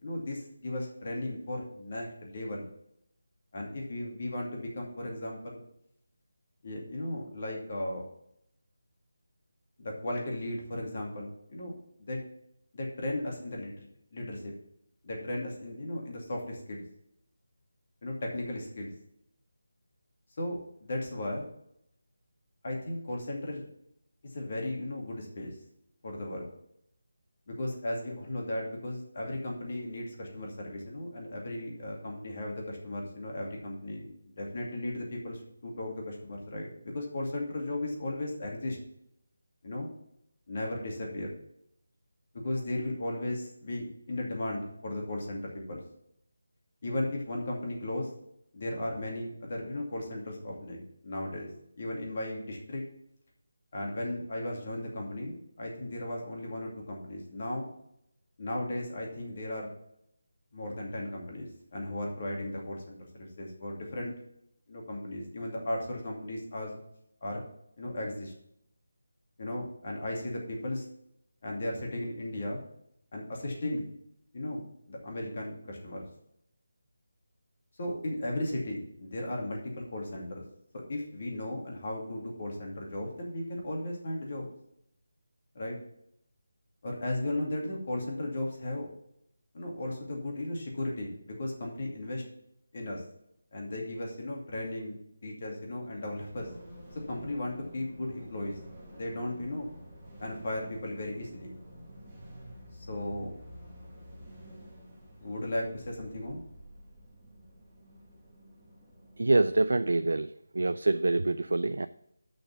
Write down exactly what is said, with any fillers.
You know, this give us training for next level. And if we, we want to become, for example, yeah, you know, like uh, the quality lead, for example, you know, that that train us in the leader- leadership, they train us in, you know, in the soft skills, you know, technical skills. So that's why I think call center is a very, you know, good space for the work, because as we all know that, because every company needs customer service, you know, and every uh, company have the customers, you know, every company definitely need the people to talk the customers, right? Because call center job is always exist, you know, never disappear, because there will always be in the demand for the call center people. Even if one company close, there are many other, you know, call centers opening nowadays. Even in my district, and when I was joined the company, I think there was only one or two companies. Now nowadays I think there are more than ten companies and who are providing the call center services for different, you know, companies. Even the outsource companies are are you know, exist, you know, and I see the peoples, and they are sitting in India and assisting, you know, the American customers. So in every city there are multiple call centers. So if we know and how to do call center jobs, then we can always find jobs, right? Or as we all know that the call center jobs have, you know, also the good, you know, security, because company invest in us and they give us, you know, training, teach us, you know, and develop us. So company want to keep good employees. They don't, you know, and fire people very easily. So would you like to say something more? Yes, definitely. Well, you have said very beautifully.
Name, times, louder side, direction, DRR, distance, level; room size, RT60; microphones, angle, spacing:
voice 1, 0.0-2.7 3.5-5.6 6.6-8.1 9.8-11.7 12.1-12.2 12.7-13.9 14.1-14.5 15.0-16.8 18.0-18.9 20.4-21.4 22.6-23.6 24.2-25.5 26.0-26.5 27.5-38.8 39.6-39.9 40.5-41.3 42.3-45.4 45.7-45.8 46.8-48.1 48.5-51.5 51.8-52.8 53.7-57.7 58.4-59.7 60.5-64.1 64.7-66.8 67.2-67.4 67.8-68.3 69.4-70.9 71.4-72.6 73.1-73.8 74.3-74.6 74.9-76.1 77.8-80.4 80.9-84.5 85.5-85.8 86.8-88.9 89.5-92.2 92.7-93.0 93.5-96.5 96.9-98.6 98.9-99.7 100.2-101.5 102.9-103.3 105.2-106.4, left 1 dB, 40° left, -1 dB, 2.3 m, -36 dB
sound 1, 96.3-109.7, equal, 5° right, 1.6 m, -50 dB
voice 2, 109.2-111.9, right 2 dB, 80° right, 11 dB, 0.4 m, -26 dB
7.0 x 5.1 x 7.2 m, 0.75 s
figure-of-eight pair, 175°, 0 cm